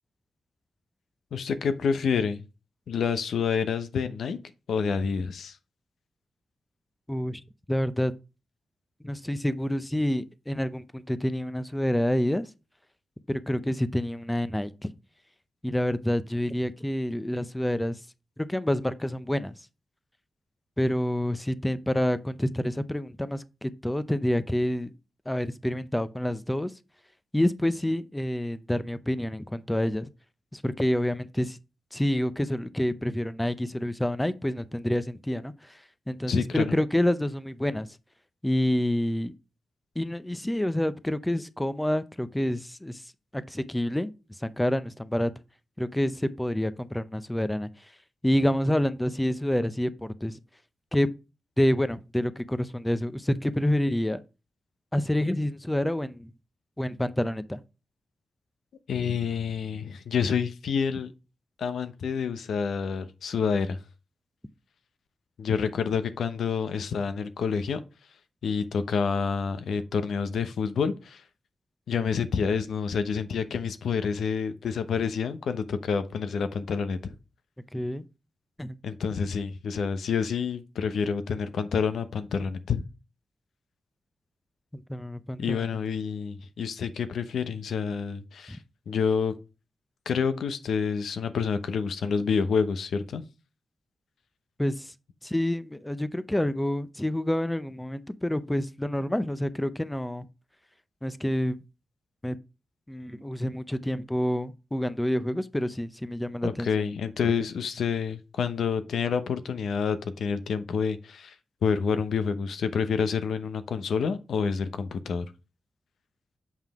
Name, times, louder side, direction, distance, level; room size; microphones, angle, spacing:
voice 1, 1.3-2.5 2.9-4.4 4.7-5.6 36.3-36.8 58.9-61.1 61.6-63.8 65.4-67.8 68.4-71.2 71.9-77.1 78.8-82.9 85.4-88.6 88.9-89.3 90.1-93.2 106.4-111.3 111.6-115.3, left 6 dB, 85° left, 0.8 m, -28 dB
voice 2, 7.1-7.4 7.7-8.1 9.0-12.5 13.3-14.9 15.6-18.0 18.4-19.6 20.8-24.9 25.3-26.7 27.3-30.1 30.5-31.6 31.9-37.9 38.4-39.3 40.0-43.0 43.3-44.1 44.4-45.3 45.8-47.7 48.2-50.4 50.9-51.1 51.6-54.2 54.9-56.3 56.8-57.6 77.7-78.0 78.6-78.8 84.7-85.7 88.5-88.6 94.6-94.9 95.2-100.3 101.0-101.6 102.2-102.4 102.9-106.8 107.2-107.3, left 1 dB, 10° left, 0.6 m, -28 dB
7.5 x 5.6 x 3.5 m
wide cardioid pair, 105°, 0 cm